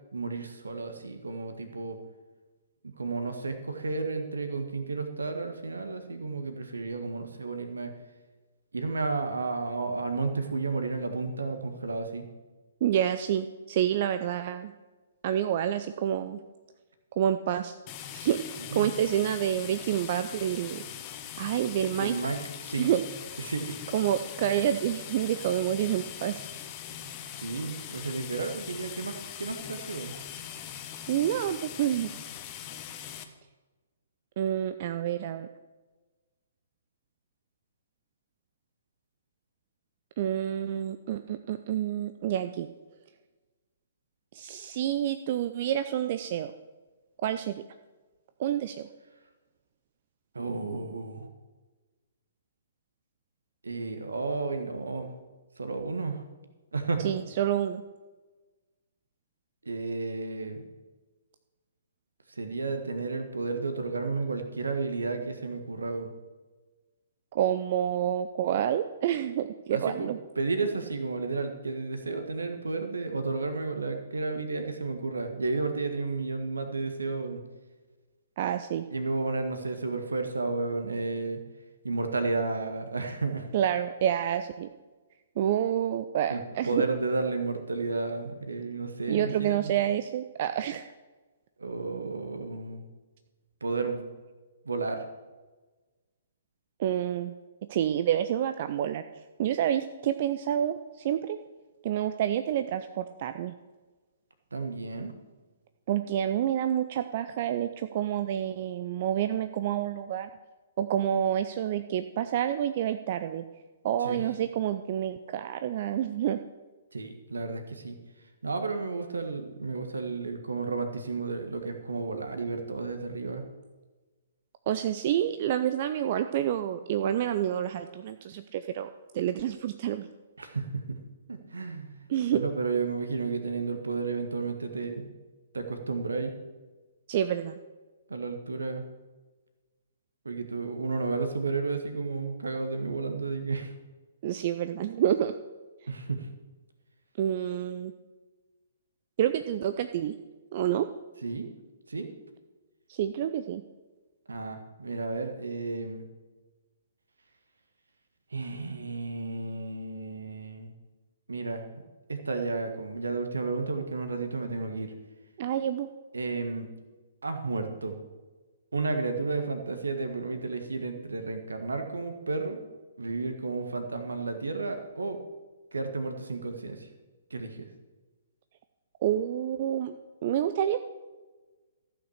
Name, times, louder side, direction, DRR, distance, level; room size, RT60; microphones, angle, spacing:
voice 1, 0.1-2.0 2.8-7.9 8.7-12.3 18.6-18.9 22.0-22.9 23.4-23.8 27.4-30.1 50.3-51.3 53.6-55.1 55.6-56.2 56.7-57.2 59.6-60.7 62.3-66.1 69.7-77.4 78.9-81.4 81.8-83.5 86.3-89.7 91.6-92.8 93.6-94.1 94.6-95.0 104.5-105.1 114.0-114.3 116.9-118.0 118.4-123.5 130.4-131.0 131.3-135.1 135.5-136.3 138.1-138.9 140.2-143.7 145.9-146.3 151.2-151.5 151.9-152.1 154.3-156.0 158.3-160.7 161.3-161.8 162.1-164.9 166.1-166.7 167.2-168.0 168.7-172.6 173.0-175.2 175.7-176.9 177.3-177.7, right 3 dB, 70° right, 7 dB, 1.6 m, -32 dB
voice 2, 12.8-14.7 15.2-16.4 17.2-17.7 18.1-18.4 18.7-20.8 21.4-22.1 22.8-23.0 23.9-26.5 31.1-32.1 34.4-35.5 40.2-42.7 44.3-46.5 47.2-47.6 48.4-48.9 57.0-57.8 67.3-70.2 78.4-78.8 83.5-84.7 85.4-86.8 89.1-90.9 96.8-97.3 97.7-99.0 99.4-101.4 101.8-103.5 105.9-110.3 110.8-113.4 113.8-116.4 124.7-130.1 132.1-132.4 137.1-137.6 144.2-145.3 147.2-147.9 149.2-150.1 150.5-150.9 152.9-153.6 165.4-165.9 179.0-179.9 180.2-180.8, right 10 dB, 40° right, 9 dB, 0.5 m, -28 dB
sound 1, 17.9-33.2, left 9 dB, 30° left, 1.1 m, -41 dB
14.0 x 6.2 x 6.6 m, 1.3 s
figure-of-eight pair, 125°, 0 cm